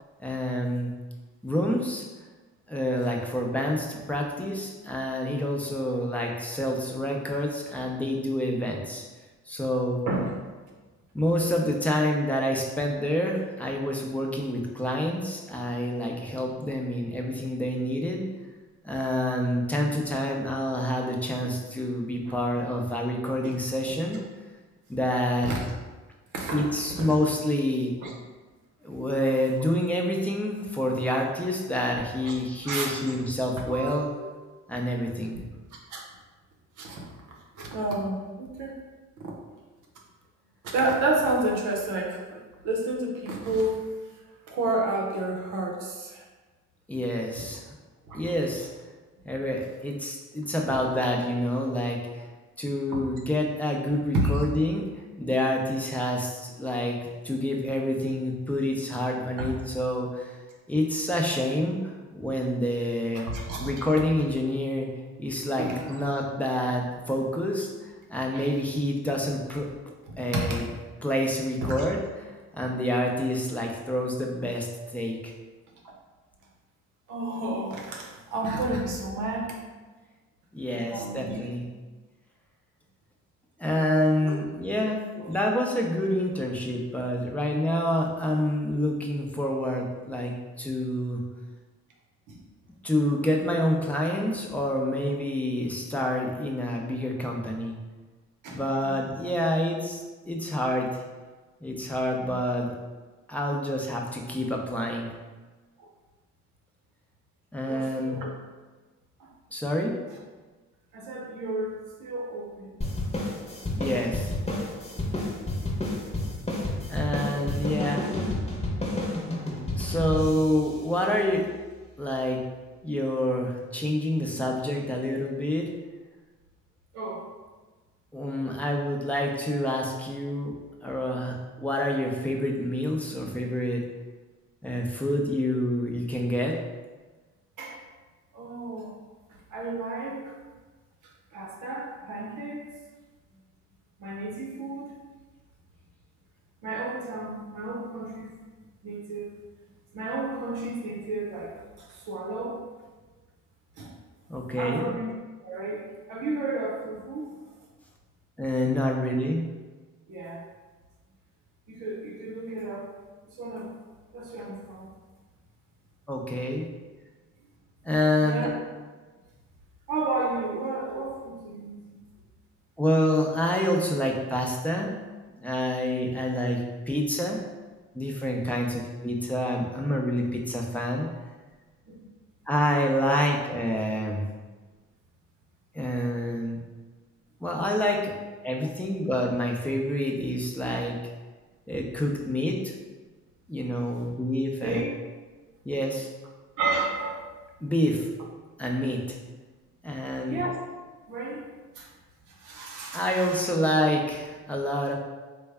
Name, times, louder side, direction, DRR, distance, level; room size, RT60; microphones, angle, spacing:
voice 1, 0.2-0.9 1.4-2.0 2.7-9.0 9.5-10.0 11.1-18.2 18.8-24.2 24.9-25.6 26.5-27.9 28.8-34.1 34.7-35.4 46.9-47.6 48.1-48.7 49.3-52.3 52.6-57.0 57.2-60.4 60.7-63.3 63.6-64.9 65.2-69.7 70.2-70.6 71.0-72.0 72.5-75.3 80.5-81.7 83.6-85.0 85.3-91.2 92.8-97.8 98.5-101.0 101.6-102.7 103.3-105.1 107.5-108.2 109.5-109.9 113.8-114.3 116.9-118.0 119.8-121.5 122.0-122.4 122.8-125.7 128.1-130.6 130.8-133.8 134.6-136.6 154.3-154.9 158.4-159.5 166.1-166.6 167.8-168.5 172.8-175.0 175.4-177.4 177.9-181.1 182.5-184.3 185.7-186.6 187.4-188.1 188.4-191.0 191.7-192.7 193.5-194.8 195.6-196.1 197.6-198.1 198.6-199.2 199.8-200.4 202.9-204.9, left 1 dB, 5° left, 0 dB, 0.5 m, -27 dB
voice 2, 26.3-26.7 27.0-27.1 28.0-28.1 32.2-32.3 32.6-33.2 33.7-34.3 35.9-36.0 36.8-37.1 37.5-38.7 40.7-44.0 44.5-46.2 48.1-48.2 50.7-50.8 52.9-53.0 54.1-54.3 59.4-59.5 63.3-63.7 65.5-66.1 68.3-68.4 70.3-70.6 71.6-71.9 77.1-79.6 80.9-81.5 84.2-84.4 85.2-85.3 92.3-92.4 98.4-98.6 98.8-99.2 105.8-105.9 107.7-108.3 109.2-109.3 110.9-112.7 119.3-119.4 126.9-127.3 137.6-137.8 138.3-139.0 139.5-140.4 141.3-142.7 144.0-144.9 146.6-148.3 148.8-149.4 149.9-152.6 153.8-153.9 154.6-155.1 155.4-157.3 160.1-160.5 161.7-162.9 163.4-163.7 164.1-164.9 168.2-168.5 169.9-171.8 181.9-182.1 194.6-194.9 196.6-197.3 200.3-200.6 201.1-201.4 201.8-201.9 202.3-203.4, right 2 dB, 85° right, -1 dB, 0.7 m, -31 dB
sound 1, 112.8-121.6, left 1 dB, 20° left, 0.9 m, -31 dB
3.3 x 2.2 x 3.4 m, 1.3 s
cardioid pair, 90°, 30 cm